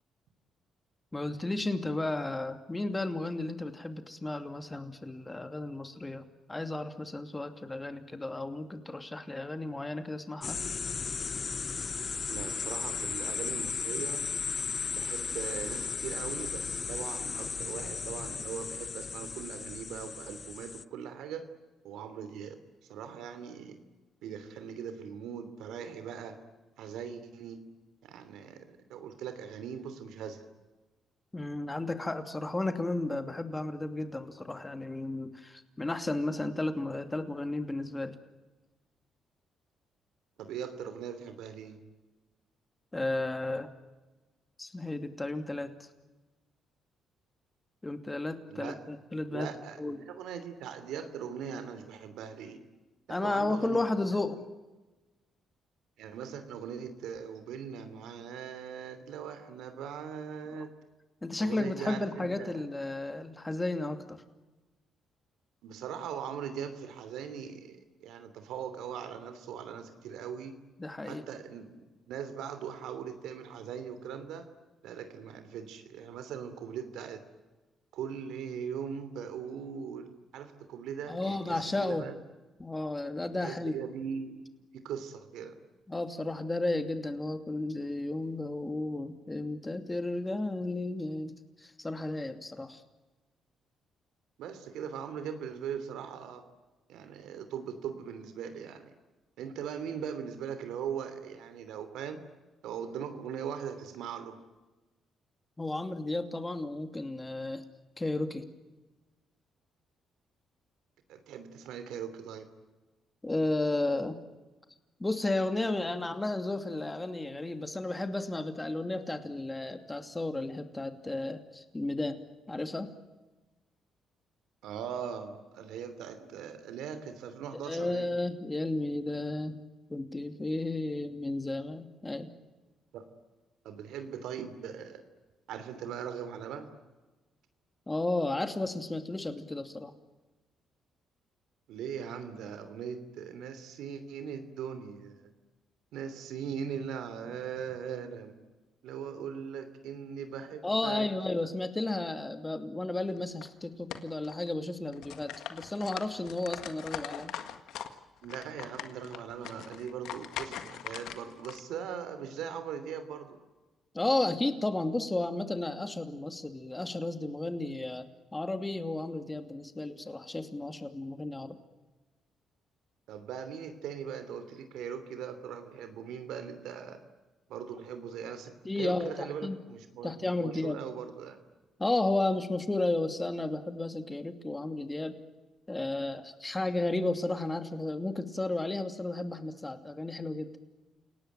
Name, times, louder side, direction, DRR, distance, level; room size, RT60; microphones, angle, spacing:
voice 1, 1.1-10.6 31.3-38.2 42.9-43.7 44.6-45.7 47.8-49.5 49.8-50.0 53.1-54.4 60.5-60.6 61.2-64.2 70.8-71.2 81.1-82.1 82.6-83.8 85.9-92.8 105.6-107.6 108.0-108.5 113.2-114.2 115.0-122.9 127.7-129.6 129.9-132.3 137.9-139.9 150.6-157.3 163.9-171.6 178.6-179.6 180.0-180.8 181.8-185.2 185.7-190.5, left 2 dB, 15° left, 7 dB, 2.7 m, -33 dB
sound 1, 10.4-20.8, left 5 dB, 40° left, 0.9 m, -35 dB
voice 2, 12.3-14.2 14.9-21.4 21.8-22.6 22.9-23.8 24.2-26.4 26.8-27.6 28.0-30.4 40.4-41.8 48.5-48.8 49.3-52.6 53.1-53.8 54.1-54.3 56.0-60.7 61.4-62.6 65.6-70.5 71.0-74.4 74.8-77.2 77.9-82.2 83.4-85.6 94.4-96.4 96.9-98.9 99.4-102.2 102.6-104.4 111.1-112.5 124.6-128.1 132.9-133.1 133.6-135.0 135.5-136.7 141.7-145.3 145.9-148.4 148.8-151.1 158.2-163.4 173.1-177.0 177.5-180.1 180.4-181.4, right 7 dB, 85° right, 10 dB, 3.0 m, -40 dB
sound 2, 153.2-153.5 153.9-154.6 154.9-157.9 158.2-161.6, left 10 dB, 85° left, 1.7 m, -41 dB
29.5 x 18.5 x 9.2 m, 1.2 s
cardioid pair, 90°, 0 cm